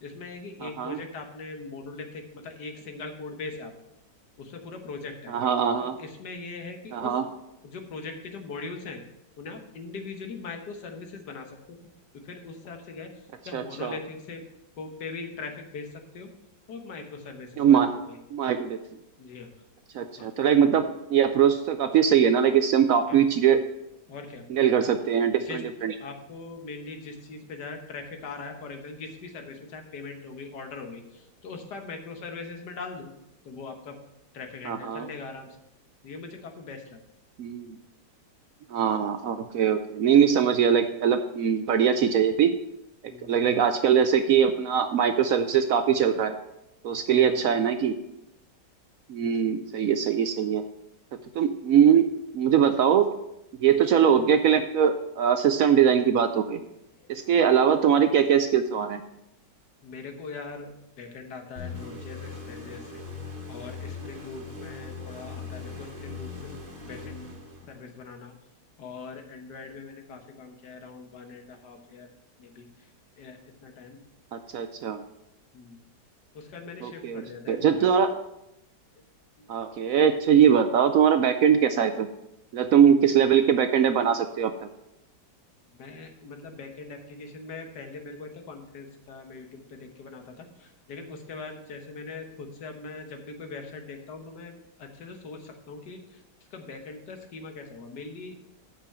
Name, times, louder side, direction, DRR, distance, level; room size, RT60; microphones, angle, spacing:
voice 1, 0.0-3.7 4.4-5.3 6.0-7.1 7.6-9.0 9.4-11.5 12.3-13.1 13.5-14.4 14.8-15.9 16.1-16.3 16.7-17.9 19.2-19.5 20.2-20.3 23.1-23.2 24.1-24.4 25.5-25.6 26.0-31.0 31.4-33.1 33.4-33.9 34.3-35.5 36.0-36.8 43.1-43.3 47.1-47.4 59.8-60.7 61.0-63.0 63.5-67.4 67.7-68.3 68.8-72.1 72.4-72.7 73.2-74.0 75.5-75.8 76.3-77.9 85.8-90.5 90.9-94.5 94.8-96.0 96.5-98.4, left 4 dB, 70° left, 5 dB, 1.7 m, -40 dB
voice 2, 0.6-1.0 5.3-6.0 6.9-7.3 13.5-14.0 17.6-17.9 18.3-18.8 19.9-20.8 21.1-23.6 24.5-26.0 34.6-35.1 37.4-37.8 38.7-42.5 43.3-46.3 46.8-47.9 49.1-50.6 51.3-52.0 52.3-53.1 53.6-56.6 57.1-59.0 74.3-75.0 76.8-78.1 79.5-82.1 82.5-84.5, right 8 dB, 70° right, 8 dB, 0.8 m, -22 dB
sound 1, 61.6-68.0, left 4 dB, 10° left, 2.7 m, -40 dB
8.6 x 6.1 x 5.6 m, 0.86 s
omnidirectional pair, 1.9 m